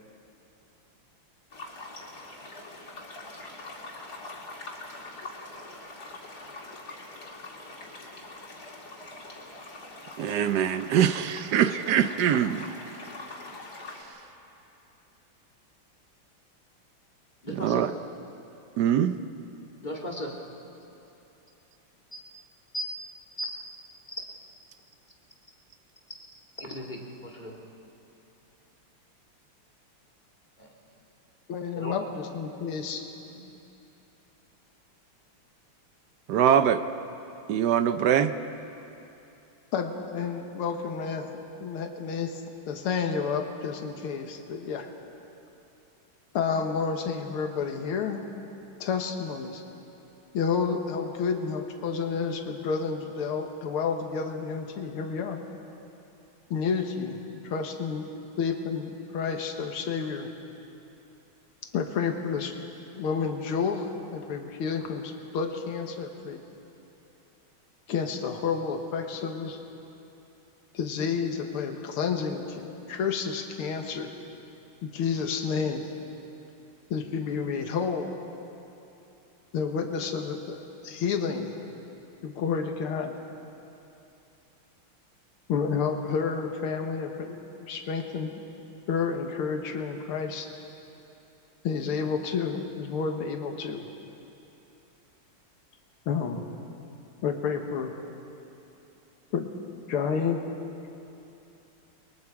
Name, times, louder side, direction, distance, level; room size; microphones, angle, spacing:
sound 1, 1.5-14.0, left 2 dB, 45° left, 3.2 m, -43 dB
voice 1, 10.2-12.7 17.6-17.9 18.8-19.2 36.3-36.8 37.5-38.3, right 9 dB, 70° right, 1.0 m, -23 dB
voice 2, 17.4-17.9 19.8-20.4 22.1-22.2 22.7-22.9 23.4-23.6 24.1-24.2 26.6-27.6 30.6-30.8 31.7-31.9 33.3-33.5, equal, 20° left, 2.1 m, -36 dB
voice 3, 31.5-33.0 39.7-41.3 41.6-42.4 42.7-44.9 46.3-48.2 48.8-49.6 50.3-55.4 56.5-57.2 57.4-58.1 58.4-60.3 61.7-62.5 62.9-66.4 67.9-69.6 70.7-74.1 74.8-75.9 76.9-78.1 79.5-81.5 82.2-83.1 85.5-88.4 88.9-90.5 91.6-93.9 96.1-96.4 97.2-97.9 99.3-99.5 99.9-100.4, left 6 dB, 85° left, 2.2 m, -30 dB
29.5 x 22.0 x 4.8 m
omnidirectional pair, 2.4 m